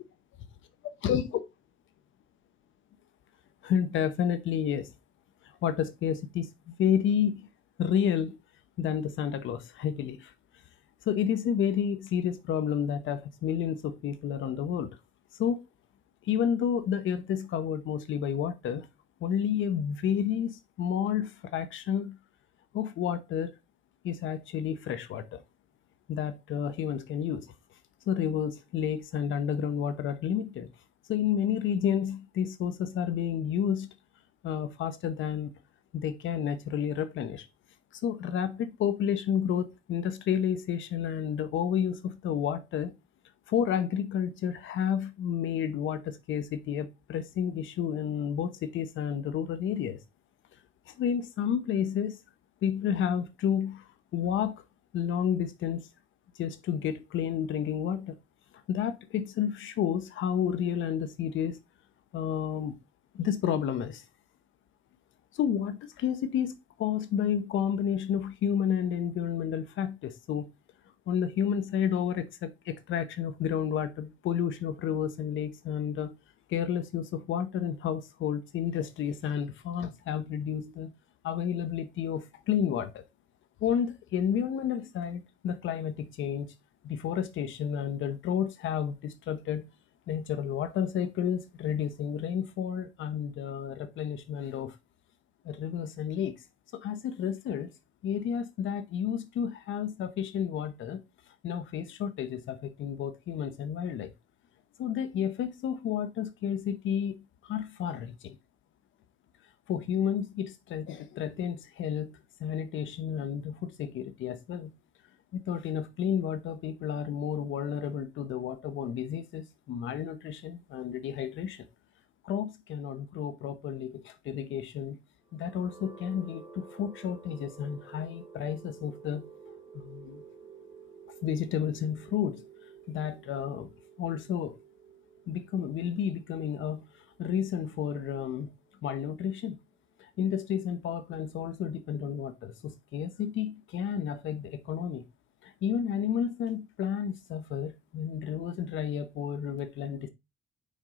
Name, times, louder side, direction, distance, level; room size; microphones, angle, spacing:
voice 1, 1.0-1.4 3.6-4.9 5.6-7.4 7.8-8.4 8.8-10.3 11.1-15.0 15.4-15.6 16.2-18.9 19.2-22.2 22.7-23.5 24.0-25.4 26.1-27.5 28.1-30.7 31.1-33.9 34.4-35.5 35.9-37.5 37.9-42.9 43.5-50.0 50.9-52.2 52.6-53.8 54.1-54.6 54.9-55.9 56.4-58.2 58.7-61.6 62.1-62.8 63.1-64.0 65.3-70.5 71.1-76.1 76.5-80.9 81.2-83.0 83.6-86.5 86.8-89.7 90.1-94.7 95.4-96.4 96.7-97.7 98.0-101.0 101.4-104.1 104.8-107.1 107.4-108.4 109.7-112.1 112.4-114.7 115.3-121.7 122.2-125.0 125.3-129.2 129.7-130.2 131.2-132.4 132.9-133.7 134.0-134.6 135.3-136.8 137.2-138.5 138.8-139.6 140.0-145.0 145.4-150.1, left 8 dB, 75° left, 0.8 m, -31 dB
sound 1, 125.3-139.2, right 5 dB, 20° right, 2.9 m, -52 dB
5.4 x 5.2 x 3.7 m
cardioid pair, 90°, 20 cm